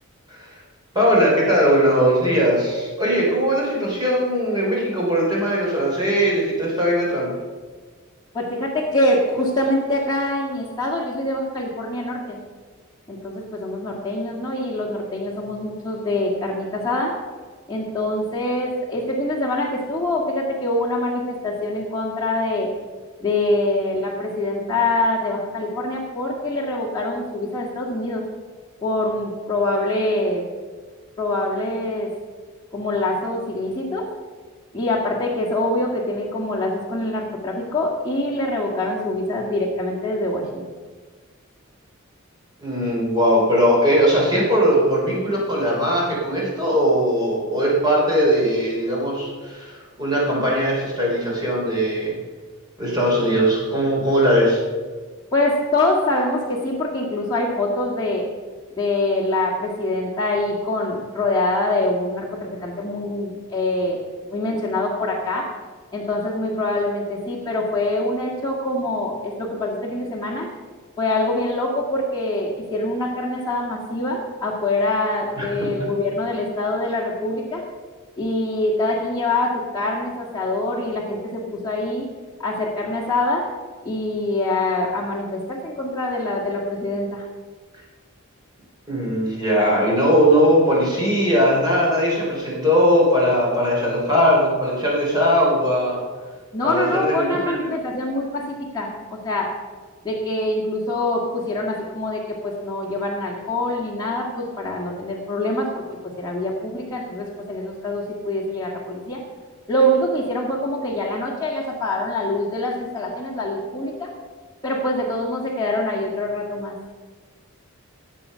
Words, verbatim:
Hola, ¿qué tal? Buenos días. Oye, ¿cómo va la situación en México por el tema de los aranceles y toda esta vaina de Trump? Pues fíjate que justamente acá en mi estado, yo soy de Baja California Norte, entonces pues somos norteños, ¿no? Y los norteños somos muchos de carnita asada. Entonces, este fin de semana que estuvo, fíjate que hubo una manifestación en contra de, de la presidenta de Baja California porque le revocaron su visa de Estados Unidos por probable, probables como lazos ilícitos. Y aparte de que es obvio que tiene como lazos con el narcotráfico y le revocaron su visa directamente desde Washington. Wow, pero, eh, o sea, ¿sí es por, por vínculos con la mafia, con esto, o, o es parte de, digamos, una campaña de desestabilización de, de Estados Unidos? ¿Cómo, cómo la ves? Pues todos sabemos que sí, porque incluso hay fotos de, de la presidenta ahí con, rodeada de un narcotraficante muy, eh, muy mencionado por acá. Entonces muy probablemente sí, pero fue un hecho como es lo que pasó este fin de semana. Fue algo bien loco porque hicieron una carne asada masiva afuera del gobierno del estado de la República y cada quien llevaba su carne, su asador y la gente se puso ahí a hacer carne asada y a, a manifestarse en contra de la, de la presidenta. Mm, Ya, y no, no hubo policía, nada, nadie se presentó para, para desalojar, para echarles agua, No, no, para no, fue una hacerle... manifestación muy pacífica, o sea, de que incluso pusieron así como de que pues no llevan alcohol ni nada, pues para no tener problemas, porque pues era vía pública, entonces pues en esos casos sí pudiese llegar la policía. Lo único que hicieron fue como que ya en la noche ellos apagaron la luz de las instalaciones, la luz pública, pero pues de todos modos se quedaron ahí otro rato más.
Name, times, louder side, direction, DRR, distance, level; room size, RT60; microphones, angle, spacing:
voice 1, 0.3-0.6 0.9-7.3 42.6-52.2 52.8-54.6 75.4-75.9 88.9-96.0 96.6-97.7, equal, 20° right, -4 dB, 4.0 m, -19 dB
voice 2, 8.3-12.4 13.1-17.1 17.7-22.7 23.2-28.2 28.8-30.5 31.2-32.1 32.7-34.1 34.7-40.6 55.3-58.2 58.8-64.0 64.3-65.5 65.9-70.5 71.0-77.6 78.2-82.0 82.4-83.4 83.8-87.2 96.5-99.5 100.0-105.8 106.2-109.2 109.7-114.1 114.6-116.7, left 1 dB, 20° left, -5 dB, 2.0 m, -24 dB
18.0 x 7.2 x 5.7 m, 1.4 s
head